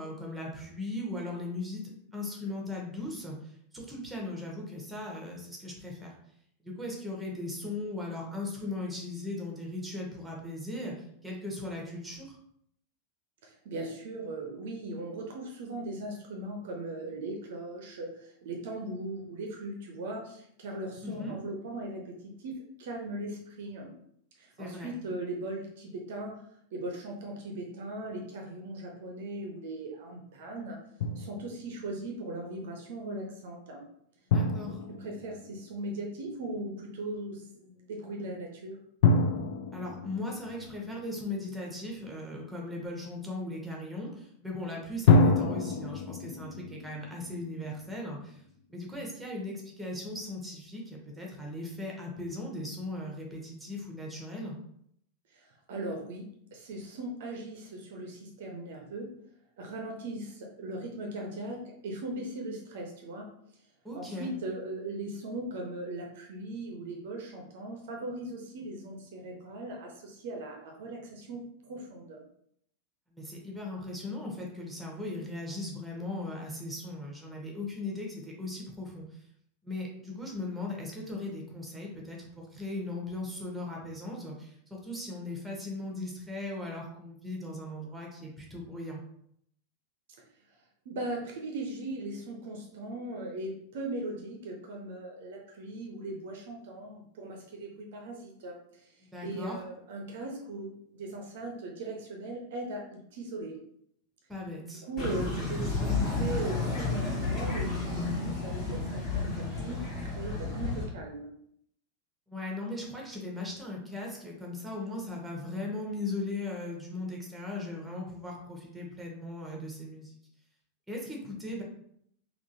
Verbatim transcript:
heu, comme la pluie ou alors les musiques instrumentales douces, surtout le piano, j'avoue que ça, heu, c'est ce que je préfère. Du coup, est-ce qu'il y aurait des sons ou alors instruments utilisés dans des rituels pour apaiser, quelle que soit la culture? Bien sûr, heu, oui, on retrouve souvent des instruments comme, heu, les cloches, les tambours ou les flûtes, tu vois? Car leur son Mmh. enveloppant et répétitif calme l'esprit. C'est vrai. Ensuite, heu, les bols tibétains, les bols chantants tibétains, les carillons japonais ou les handpan sont aussi choisis pour leurs vibrations relaxantes. D'accord. Tu préfères ces sons médiatifs ou plutôt s des bruits de la nature? Alors moi, c'est vrai que je préfère les sons méditatifs, heu, comme les bols chantants ou les carillons, mais bon, la pluie, ça me détend aussi, hein. Je pense que c'est un truc qui est quand même assez universel. Mais du coup, est-ce qu'il y a une explication scientifique, peut-être, à l'effet apaisant des sons, heu, répétitifs ou naturels? Alors oui, ces sons agissent sur le système nerveux, ralentissent le rythme cardiaque et font baisser le stress, tu vois? OK. Ensuite, heu les sons comme, la pluie ou les bols chantants favorisent aussi les ondes cérébrales associées à la relaxation profonde. Mais c'est hyper impressionnant, en fait, que le cerveau, il réagisse vraiment, heu, à ces sons, heu, j'en avais aucune idée que c'était aussi profond. Mais du coup, je me demande, est-ce que tu aurais des conseils peut-être pour créer une ambiance sonore apaisante? Surtout si on est facilement distrait ou alors qu'on vit dans un endroit qui est plutôt bruyant. Bah, privilégie les sons constants, heu et peu mélodiques comme, heu, la pluie ou les bois chantants pour masquer les bruits parasites. Et D'accord, heu, un casque ou des enceintes directionnelles aident à t'isoler. pas Du bête. coup, heu, tu peux aussi mixer, heu, sons naturels et méditatifs avec, heu, certaines applis pour plus de calme. Ouais, non, mais je crois que je vais m'acheter un casque, comme ça, au moins, ça va vraiment m'isoler, heu, du monde extérieur. Je vais vraiment pouvoir profiter pleinement, heu, de ces musiques. Et est-ce qu'écouter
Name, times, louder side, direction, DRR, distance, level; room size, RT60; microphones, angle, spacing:
voice 1, 0.0-1.8 2.1-3.4 3.7-6.1 6.6-12.4 21.0-21.4 24.6-24.9 34.3-34.8 39.7-48.4 48.7-54.5 63.8-64.3 73.1-79.0 79.6-89.0 99.0-99.6 104.3-104.8 112.3-120.2 120.9-121.6, left 2 dB, 5° right, -1 dB, 0.9 m, -38 dB
voice 2, 13.4-23.9 24.4-26.4 26.7-30.8 31.2-33.8 34.9-38.8 55.3-59.1 59.6-63.3 63.9-72.2 90.9-103.6 104.9-109.8 110.0-111.3, right 2 dB, 55° right, 1 dB, 0.6 m, -39 dB
Drum, 31.0-31.8 34.3-36.1 39.0-41.5 45.1-48.2, left 3 dB, 50° left, 0.4 m, -28 dB
sound 1, 105.0-110.8, left 3 dB, 20° left, 1.3 m, -31 dB
3.6 x 2.4 x 2.7 m, 0.70 s
figure-of-eight pair, 90°, 0 cm